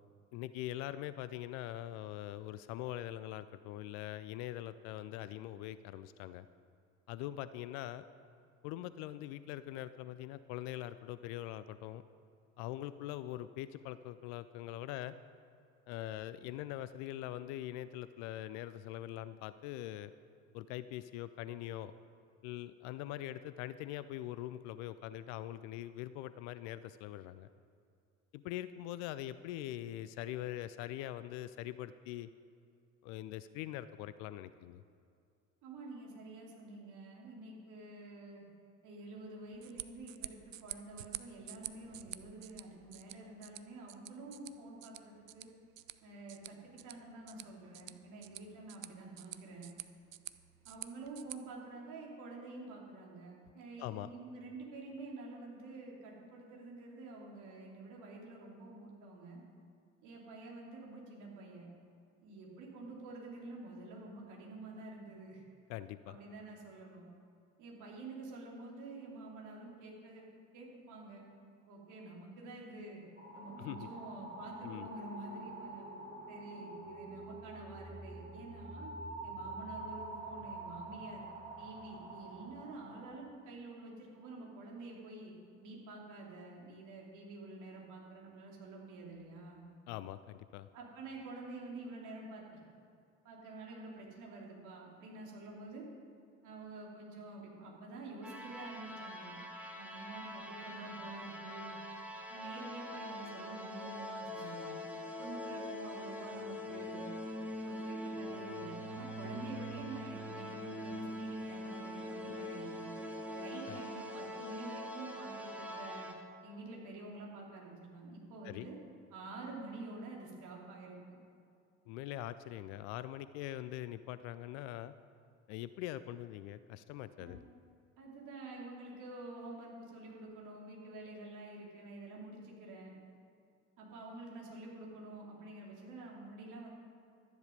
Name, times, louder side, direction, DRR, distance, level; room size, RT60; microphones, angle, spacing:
voice 1, 0.3-6.5 7.1-8.0 8.6-12.0 12.6-15.1 15.9-20.1 20.5-21.9 22.4-27.5 28.3-32.3 33.0-34.8 53.8-54.1 65.7-66.2 73.6-73.9 74.6-74.9 89.9-90.7 113.7-113.8 118.4-118.7 121.9-124.9 125.5-127.4, left 14 dB, 45° left, 14 dB, 0.4 m, -43 dB
voice 2, 35.6-38.4 38.8-45.5 46.0-49.7 50.6-59.4 60.0-61.7 62.2-65.4 66.0-67.1 67.6-70.3 70.5-71.2 71.7-73.0 73.3-75.9 76.3-78.9 79.2-81.3 81.6-85.3 85.6-89.6 90.7-92.6 93.2-95.9 96.4-99.3 99.7-101.7 102.3-104.8 105.2-107.1 107.6-112.9 113.4-116.1 116.4-118.8 119.1-121.2 127.2-127.4 128.0-132.9 133.8-136.7, right 2 dB, 50° right, -2 dB, 3.1 m, -48 dB
sound 1, 39.5-51.4, right 12 dB, 80° right, 0.5 m, -50 dB
sound 2, 73.2-83.1, right 2 dB, 25° right, 3.1 m, -46 dB
sound 3, 98.2-116.1, left 1 dB, 5° right, 1.4 m, -43 dB
12.5 x 10.5 x 5.2 m, 2.5 s
figure-of-eight pair, 60°, 39 cm